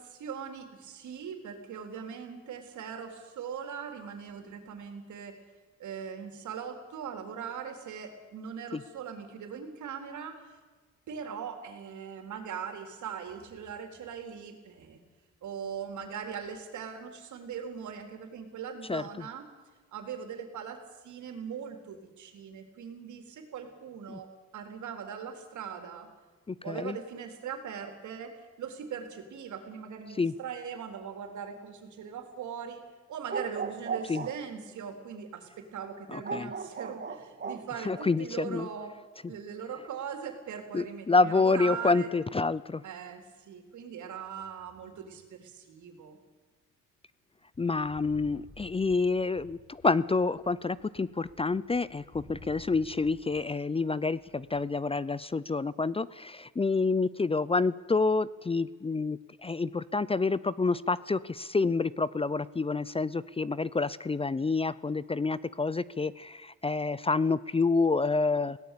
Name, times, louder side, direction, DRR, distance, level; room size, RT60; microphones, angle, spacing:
voice 1, 0.0-5.4 5.8-10.4 11.1-15.0 15.4-19.5 19.9-26.1 26.6-32.8 33.1-38.9 39.3-42.1 42.8-46.2, right 7 dB, 75° right, 6 dB, 4.1 m, -40 dB
voice 2, 18.9-19.3 24.1-24.2 26.5-27.0 30.2-30.3 34.1-34.2 36.1-36.5 37.8-38.7 40.7-42.8 47.6-68.6, left 3 dB, 20° left, 19 dB, 0.6 m, -28 dB
sound 1, 33.3-34.6 36.2-38.0, right 5 dB, 35° right, 2.1 m, -36 dB
sound 2, 47.5-53.5 53.7-54.6, left 2 dB, 35° left, 6.2 m, -54 dB
21.5 x 17.5 x 8.6 m, 1.4 s
cardioid pair, 90°, 30 cm